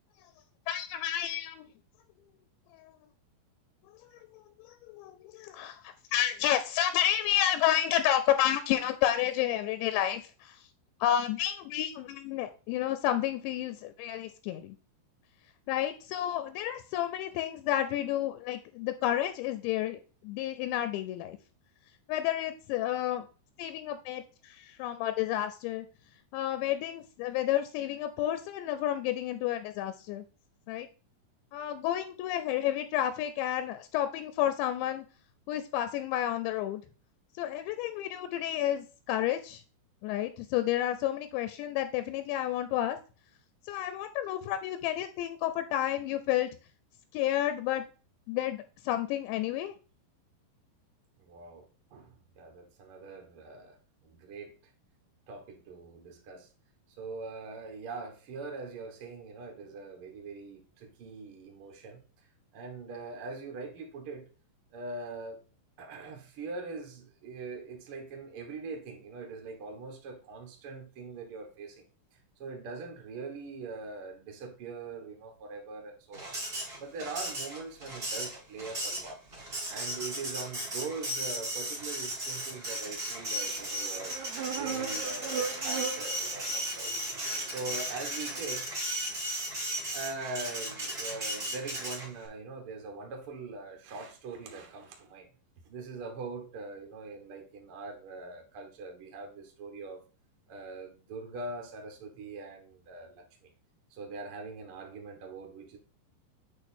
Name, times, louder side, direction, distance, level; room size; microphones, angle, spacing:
voice 1, 0.7-1.7 2.7-2.9 3.9-10.7 11.0-14.8 15.7-21.4 22.1-23.3 23.6-25.9 26.3-30.2 30.7-30.9 31.5-35.0 35.5-36.8 37.4-39.6 40.0-43.0 43.6-46.5 47.1-47.8 48.3-49.7, left 12 dB, 85° left, 2.7 m, -31 dB
voice 2, 51.2-53.7 54.0-54.5 55.3-56.5 57.0-62.0 62.5-64.3 64.7-65.4 65.8-71.8 72.4-76.4 76.8-79.2 79.7-84.2 84.5-86.9 87.5-88.7 89.9-95.3 95.6-100.0 100.5-103.2 103.9-105.8, right 3 dB, 90° right, 1.2 m, -42 dB
Printer, 76.1-92.3, right 1 dB, 50° right, 0.6 m, -36 dB
sound 1, 83.2-88.5, right 6 dB, 70° right, 3.3 m, -39 dB
8.3 x 3.1 x 4.2 m
omnidirectional pair, 5.1 m